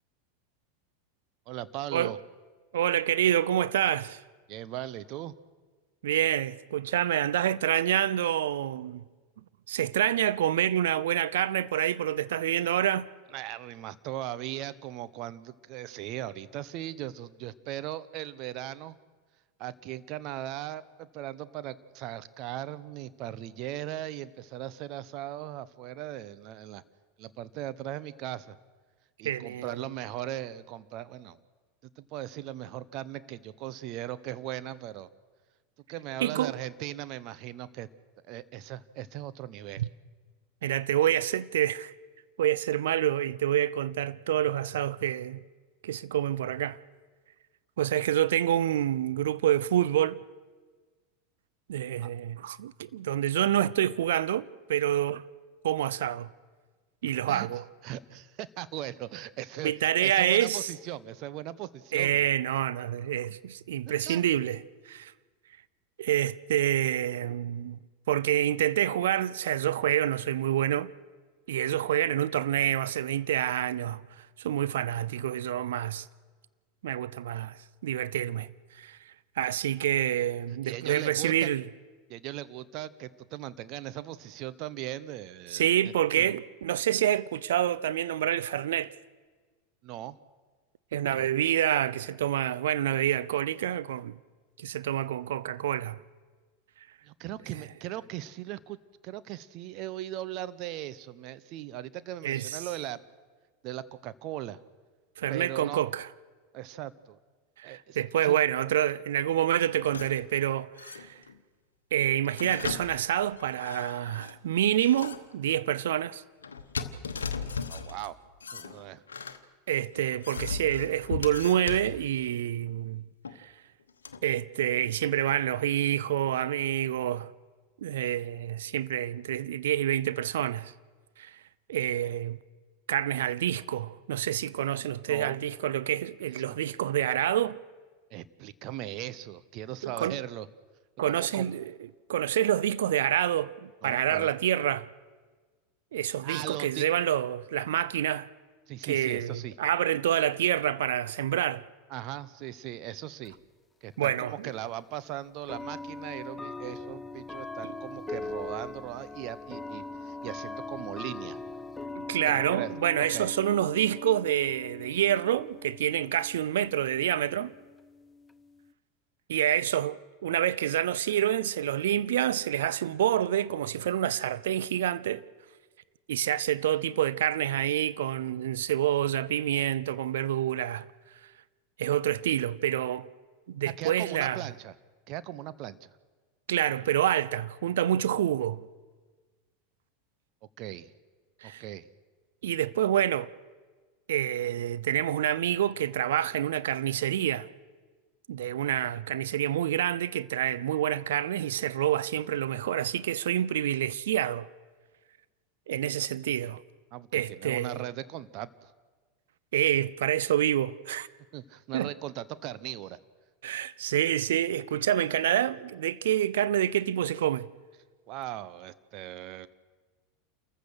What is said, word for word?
Hola Pablo, Hol- Hola, querido, ¿cómo estás? bien, vale, ¿y tú? Bien, escúchame, andás extrañando. ¿Se extraña comer una buena carne por ahí, por donde estás viviendo ahora? Ah, y más todavía como cuando, que sí, ahorita sí, yo, yo espero el verano aquí en Canadá, esperando para sacar mi parrillera y empezar a hacer asados afuera de en la, en la, en la parte de atrás de mi casa y Qué comprar los bien. mejores, comprar, bueno, yo te puedo decir la mejor carne que yo considero que es buena, pero tú que me Y hablas de con... Argentina, me imagino que eh, esa, este es otro nivel. Mira, te voy a hacer, te voy a hacer malo y te voy a contar todos los asados que, que se comen por acá. Vos sabés que yo tengo un grupo de fútbol eh, donde yo no estoy jugando, pero como asado y los hago. Bueno, ese- Mi esa tarea es buena es. posición, esa es buena posición. Eh, no, no, es, es imprescindible. Este, porque intenté jugar, o sea, yo juego, no soy muy bueno, y ellos juegan en un torneo hace veinte años, son muy fanáticos y yo más, me gusta más divertirme. Así que Y a después ellos de les gusta, recibir, y a ellos les gusta que tú te mantengas en esa posición también de, de- sí, de- de- porque no sé si has escuchado también nombrar el Fernet. no, Es una no. bebida que se toma, bueno, una bebida alcohólica con, que se toma con Coca-Cola. Yo creo que me, creo que sí lo escucho, creo que sí he oído hablar de eso. Me- sí, ahorita que me mencionas lo de Es la de la Coca-Cola, Fernet pero con no, Coca. exacto. Eh, es- Después, sí, bueno, otro, en algún momento te contaré, pero eh, imagínate, son asados para mínimo diez personas, oh, wow. No es- este, porque sí, es fútbol nueve y, este, y siempre van los hijos, amigos, eh, siempre entre diez y veinte personas. Eh, carnes al disco, no sé si conocen ustedes al No, disco, lo que es eh, los discos de arado. explícame eso, quiero Con- saberlo. ¿Cómo, cómo? ¿Conocen, conocés los discos de arado para No, arar ¿cuál? la tierra? Esos Ah, discos que los di- llevan los- las máquinas Sí, sí, sí, eso que sí. abren toda la tierra para sembrar. Ajá, sí, sí, eso sí. Que están Bueno, como que la van pasando la máquina y los bi- esos bichos están como que rodando, rodando y, ha- y, y, y haciendo como línea entre claro, eso. bueno, Ok. esos son unos discos de, de hierro que tienen casi un metro de diámetro y a esos, una vez que ya no sirven, se los limpia, se les hace un borde como si fuera una sartén gigante y se hace todo tipo de carnes ahí con cebolla, pimiento, con verduras. Es otro estilo, pero Ah, queda después como una la. plancha, queda como una plancha. Claro, pero alta, junta mucho jugo. Ok, ok. Y después, bueno, eh, tenemos un amigo que trabaja en una carnicería, de una carnicería muy grande que trae muy buenas carnes y se roba siempre lo mejor. Así que soy un privilegiado en ese sentido. Ah, porque tienes una red de Este, contacto, eh, para eso vivo. una red de contacto carnívora. Sí, sí, escúchame, en Canadá, ¿de qué carne, de qué tipo se come? Wow, este,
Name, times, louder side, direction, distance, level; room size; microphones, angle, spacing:
voice 1, 1.5-2.2 4.5-5.3 13.3-19.0 19.6-26.8 27.2-28.6 29.2-31.4 32.0-35.1 35.9-37.9 38.3-39.9 52.0-52.1 57.3-57.5 57.8-62.3 64.1-64.2 80.6-81.5 82.1-86.3 89.8-90.2 91.1-91.3 97.0-98.8 99.0-103.0 103.6-104.6 105.3-105.8 106.5-107.2 107.6-108.0 108.2-108.4 117.7-118.2 118.5-119.0 135.1-135.4 138.1-140.5 141.0-141.5 143.8-144.3 146.2-146.9 148.7-149.5 151.9-153.4 153.8-161.4 162.3-162.7 163.1-163.3 183.8-184.7 185.1-185.9 190.6-190.9 191.4-191.8 206.9-208.7 211.3-213.0 218.1-219.5, right 14 dB, 50° right, 0.9 m, -38 dB
voice 2, 2.7-4.2 6.0-9.0 9.7-13.1 29.2-29.8 36.2-36.6 39.8-39.9 40.6-41.9 42.4-45.4 45.8-46.8 47.8-50.2 51.7-55.2 55.6-56.3 57.0-57.6 59.6-60.7 61.9-64.6 64.9-65.1 66.0-67.8 68.1-70.9 71.5-74.0 74.4-76.1 76.8-77.6 77.8-78.5 78.8-79.0 79.4-81.6 85.5-88.9 90.9-94.1 94.6-96.0 102.2-102.6 105.2-106.1 107.6-111.1 111.9-116.2 119.7-123.1 123.4-123.5 124.2-127.3 127.8-130.7 131.2-131.3 131.7-132.4 132.9-137.6 139.8-140.2 141.0-141.7 142.1-144.9 145.9-148.3 148.8-151.6 154.0-154.5 157.6-157.7 162.0-167.5 169.3-175.2 176.1-180.9 181.8-183.1 183.5-184.4 186.5-188.7 191.4-191.6 192.4-193.3 194.1-197.5 198.3-204.5 205.7-206.6 207.1-207.8 209.5-211.1 211.7-211.9 213.4-217.5, right 11 dB, 70° right, 0.6 m, -27 dB
sound 1, 109.8-110.2 110.8-111.4 112.2-114.3 114.8-115.3 116.4-118.1 118.4-119.4 120.0-122.0 123.2-123.4 124.0-124.2, left 5 dB, 80° left, 1.0 m, -37 dB
sound 2, 153.3-153.4 154.5-154.6 155.5-168.7, left 3 dB, 10° left, 0.7 m, -41 dB
28.5 x 14.5 x 6.4 m
figure-of-eight pair, 85°, 0 cm